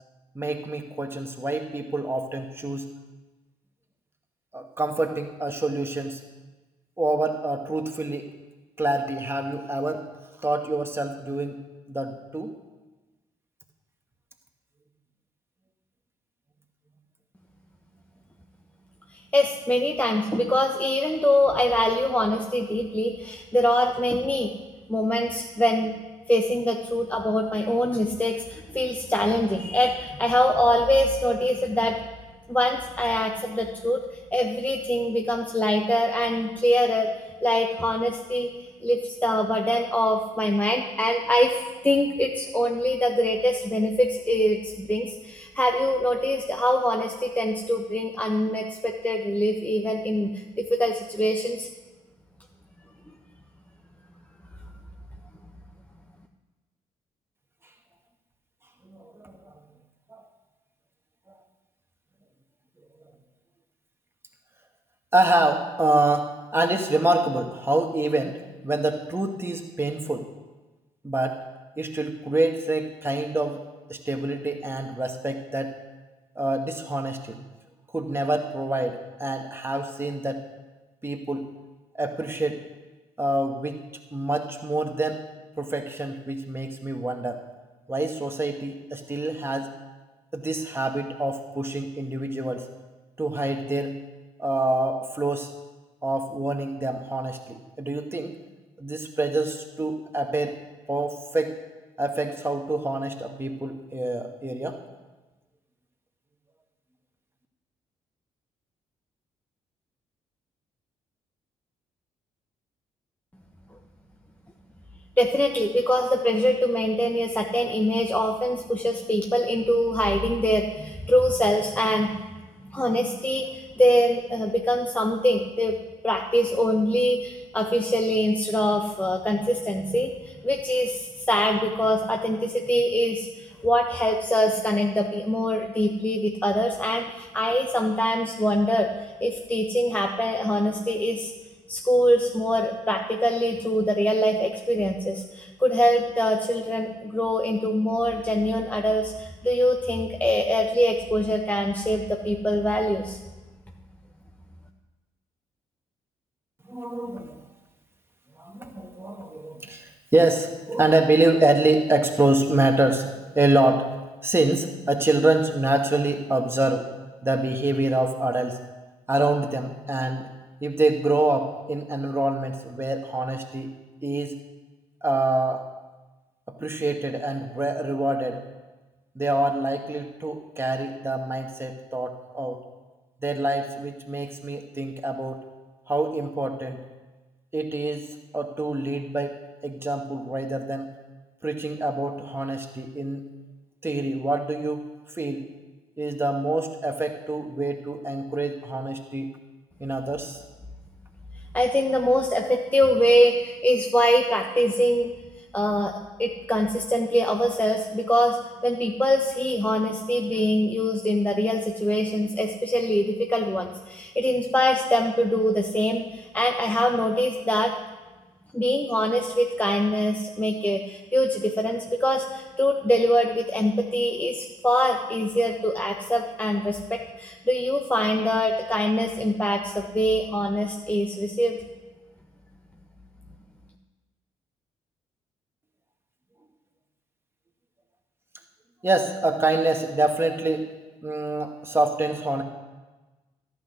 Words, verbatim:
make me question why people often choose uh, comforting uh, solutions over uh, truthfully clarity. Have you ever thought yourself doing that too? Yes, many times. Because even though I value honesty deeply, there are many moments when facing the truth about my own mistakes feels challenging. Yet, I have always noticed that once I accept the truth, everything becomes lighter and clearer. Like honesty lifts the burden of my mind, and I think it's only the greatest benefits it brings. Have you noticed how honesty tends to bring unexpected relief even in difficult situations? I have, uh, and it's remarkable how even when the truth is painful, but it still creates a kind of stability and respect that uh, dishonesty could never provide, and have seen that people appreciate uh, which much more than perfection, which makes me wonder why society still has this habit of pushing individuals to hide their uh, flaws of warning them honestly. Do you think this pressures to appear perfect affects how to honest a people uh, area? Definitely, because the pressure to maintain a certain image often pushes people into hiding their true selves, and honesty then uh, becomes something they practice only officially instead of uh, consistency, which is sad because authenticity is what helps us connect the pe- more deeply with others. And I sometimes wonder if teaching happen honesty is schools more practically through the real life experiences could help the children grow into more genuine adults. Do you think a early exposure can shape the people values? Yes, and I believe early exposure matters a lot since a children naturally observe the behavior of adults around them, and if they grow up in environments where honesty is uh, appreciated and re- rewarded, they are likely to carry the mindset thought out their lives, which makes me think about how important it is uh, to lead by example rather than preaching about honesty in theory. What do you feel is the most effective way to encourage honesty in others? I think the most effective way is by practicing uh, it consistently ourselves, because when people see honesty being used in the real situations, especially difficult ones, it inspires them to do the same. And I have noticed that being honest with kindness make a huge difference, because truth delivered with empathy is far easier to accept and respect. Do you find that kindness impacts the way honest is received? Yes, a kindness definitely mm, softens honesty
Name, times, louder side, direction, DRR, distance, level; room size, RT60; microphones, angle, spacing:
voice 1, 0.3-2.9 4.5-6.2 7.0-8.3 8.8-10.1 10.4-11.6 11.9-12.5 58.8-59.5 60.1-60.3 65.1-70.3 71.0-71.4 71.8-73.6 73.9-75.7 76.4-77.4 77.9-80.4 81.0-81.5 81.9-82.6 83.2-83.8 84.1-85.2 85.6-87.4 87.9-89.7 90.3-92.7 93.2-94.0 94.4-95.5 96.0-98.4 98.8-100.5 100.9-101.6 102.0-104.8 156.7-157.4 158.4-163.9 164.2-166.9 167.2-168.6 169.1-170.3 170.6-173.7 174.0-174.4 175.0-175.6 176.5-178.4 179.2-182.6 183.2-185.4 185.9-186.8 187.5-189.4 189.6-190.9 191.4-193.3 193.8-194.9 195.1-195.5 196.0-199.3 199.8-200.4 238.8-240.7 241.0-242.4, right 2 dB, 15° right, 4 dB, 2.2 m, -26 dB
voice 2, 19.1-24.5 24.9-25.9 26.3-32.0 32.5-37.1 37.4-41.6 41.8-51.7 115.2-122.2 122.7-125.7 126.0-141.3 141.7-153.2 201.5-205.1 205.5-217.7 218.5-231.6, equal, 10° left, 2 dB, 1.5 m, -24 dB
14.5 x 6.2 x 8.2 m, 1.2 s
hypercardioid pair, 45°, 16 cm